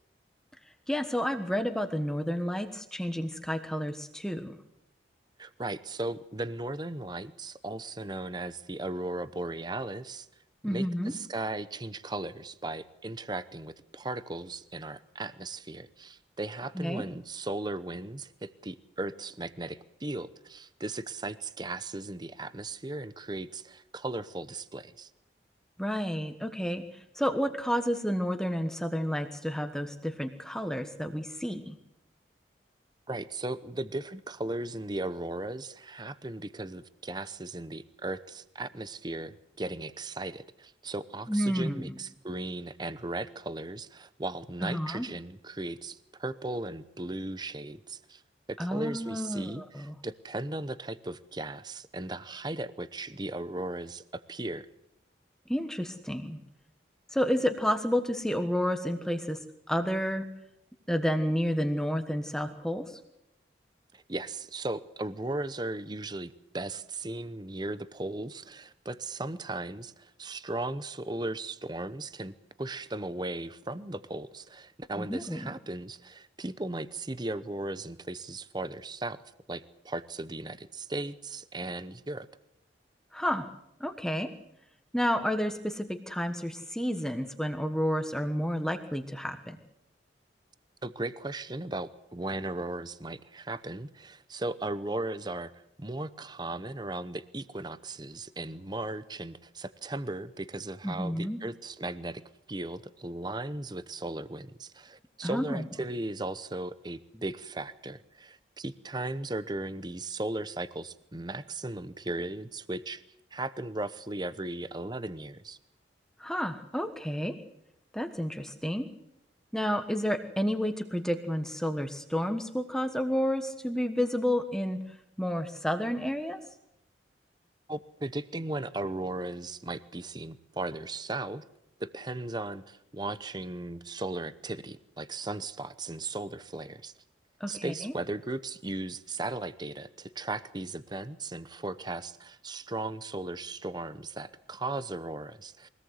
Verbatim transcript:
Yeah, so I've read about the northern lights changing sky colors too. Right, so the northern lights, also known as the aurora borealis, make the Hmm. sky change colors by interacting with particles in our atmosphere. They happen when Okay. solar winds hit the Earth's magnetic field. This excites gases in the atmosphere and creates colorful displays. Right. Okay. So what causes the northern and southern lights to have those different colors that we see? Right, so the different colors in the auroras happen because of gases in the Earth's atmosphere getting excited. So oxygen makes Hmm. green and red colors, while Uh-huh. nitrogen creates purple and blue shades. The colors we see Oh. depend on the type of gas and the height at which the auroras appear. Interesting. So is it possible to see auroras in places other than near the north and south poles? Yes, so auroras are usually best seen near the poles, but sometimes strong solar storms can push them away from the poles. Now, when this Really? happens, people might see the auroras in places farther south, like parts of the United States and Europe. Huh. Okay. Now, are there specific times or seasons when auroras are more likely to happen? So great question about when auroras might happen. So auroras are more common around the equinoxes in March and September because of how the Hmm. Earth's magnetic field aligns with solar winds. Solar Oh. activity is also a big factor. Peak times are during these solar cycles' maximum periods, which happen roughly every eleven years. Huh. Okay. That's interesting. Now, is there any way to predict when solar storms will cause auroras to be visible in more southern areas? Well, predicting when auroras might be seen farther south depends on watching solar activity, like sunspots and solar flares. Space Okay. weather groups use satellite data to track these events and forecast strong solar storms that cause auroras.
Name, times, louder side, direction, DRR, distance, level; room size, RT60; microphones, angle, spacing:
voice 1, 0.9-4.6 10.6-11.1 16.7-17.0 25.8-31.7 41.3-42.0 44.6-45.1 48.6-50.0 55.5-56.4 57.1-59.4 59.7-60.2 60.9-63.0 75.0-75.5 83.1-83.5 83.8-84.3 84.9-89.6 100.8-101.4 105.2-105.7 107.1-107.2 116.2-117.3 117.9-118.9 119.5-126.4 137.4-137.9, equal, 5° left, 7 dB, 1.3 m, -30 dB
voice 2, 5.4-10.3 10.6-25.1 33.1-48.2 48.5-54.7 63.9-79.2 79.5-82.3 90.8-102.2 102.5-113.0 113.3-115.6 127.7-131.4 131.8-136.9 137.5-145.7, right 2 dB, 25° right, 15 dB, 0.8 m, -37 dB
23.5 x 18.0 x 8.1 m, 0.81 s
head